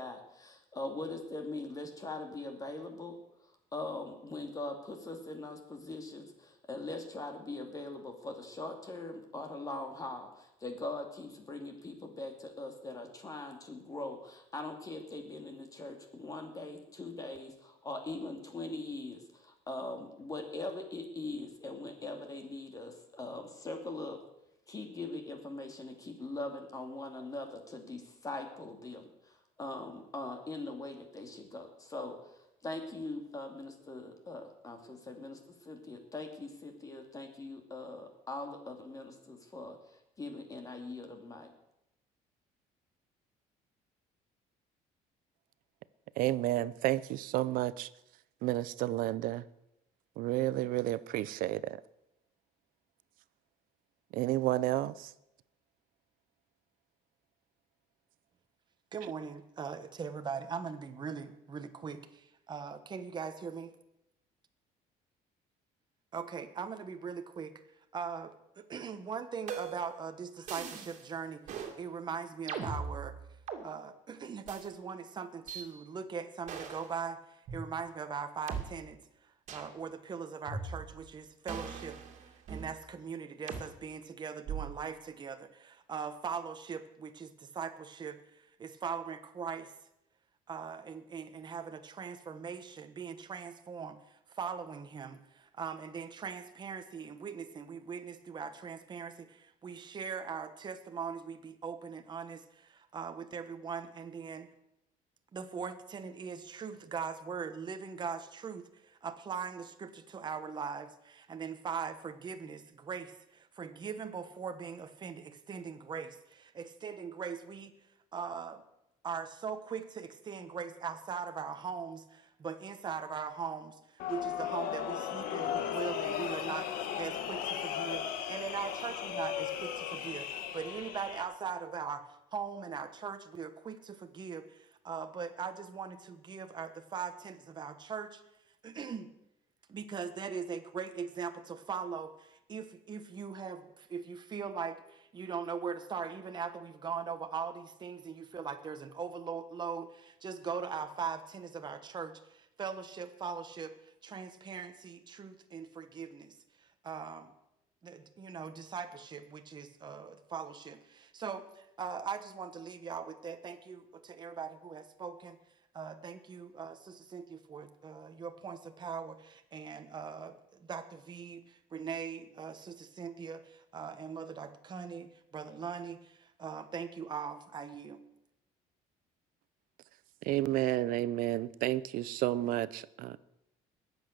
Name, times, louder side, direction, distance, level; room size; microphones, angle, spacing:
voice 1, 0.0-3.2 3.7-24.2 24.7-41.5, left 2 dB, 25° left, 2.7 m, -42 dB
voice 2, 46.2-47.9 48.4-49.5 50.2-51.8 54.1-55.1 180.2-183.2, right 15 dB, 75° right, 0.6 m, -31 dB
voice 3, 58.9-63.7 66.1-67.5 67.9-73.1 73.6-79.0 79.5-89.7 90.5-104.5 105.3-117.7 118.1-118.6 119.0-138.2 138.6-139.1 139.7-157.3 157.8-165.4 165.7-178.0, right 6 dB, 30° right, 1.2 m, -41 dB
sound 1, 69.5-69.9 70.5-71.0 71.5-71.7 72.5-73.6 74.5-74.6 75.5-75.7 76.5-76.9 77.5-77.6 78.5-78.6 79.5-79.7 80.5-81.0 81.5-82.7 83.5-83.7 84.5-84.8, right 6 dB, 55° right, 2.5 m, -40 dB
sound 2, 124.0-131.2, left 9 dB, 80° left, 1.5 m, -36 dB
21.0 x 8.2 x 6.7 m
cardioid pair, 135°, 15 cm